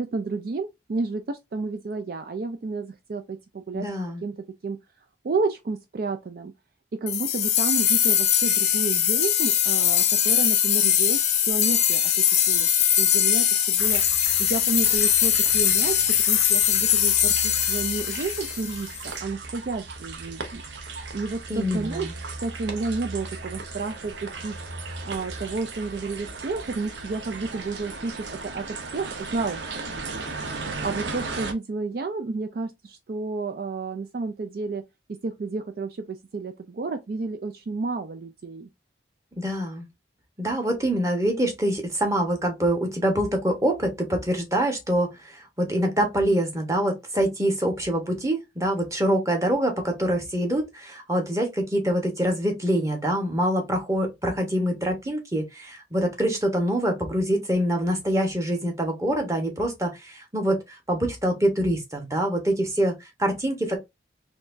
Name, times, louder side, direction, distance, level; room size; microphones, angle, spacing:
voice 1, 0.0-3.9 4.2-4.4 4.6-4.8 5.2-6.5 7.0-12.7 13.0-14.0 14.4-16.0 16.3-20.6 21.1-21.4 21.7-22.1 22.4-24.5 25.1-30.2 30.8-34.8 35.2-38.7, right 3 dB, 55° right, 0.4 m, -31 dB
voice 2, 3.7-4.2 21.5-22.2 39.4-39.9 40.4-63.8, right 1 dB, 15° right, 1.2 m, -25 dB
sound 1, 7.1-19.1, left 10 dB, 40° left, 0.5 m, -21 dB
sound 2, 13.8-31.5, right 3 dB, 85° right, 0.8 m, -37 dB
4.2 x 2.9 x 2.6 m
head